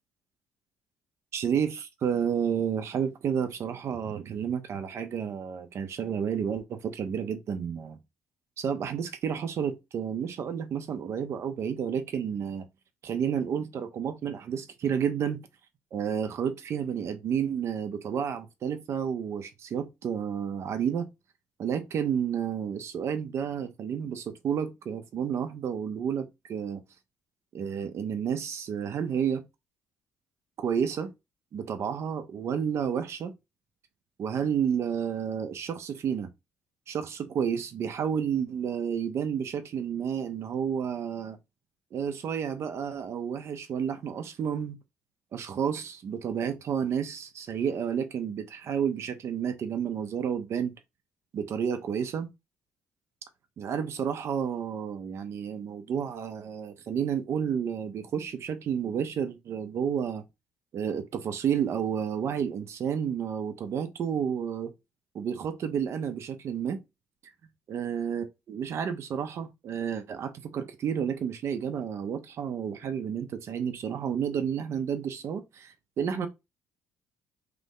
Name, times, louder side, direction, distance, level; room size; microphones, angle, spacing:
voice 1, 1.3-8.0 8.6-12.7 13.0-15.4 15.9-21.1 21.6-26.8 27.5-29.4 30.6-31.1 31.5-33.3 34.2-36.3 36.9-41.4 41.9-44.8 45.3-50.7 51.3-52.3 53.6-60.2 60.7-64.7 65.1-66.8 67.7-76.3, right 8 dB, 60° right, 0.7 m, -31 dB
3.3 x 2.6 x 3.7 m
supercardioid pair, 75°, 5 cm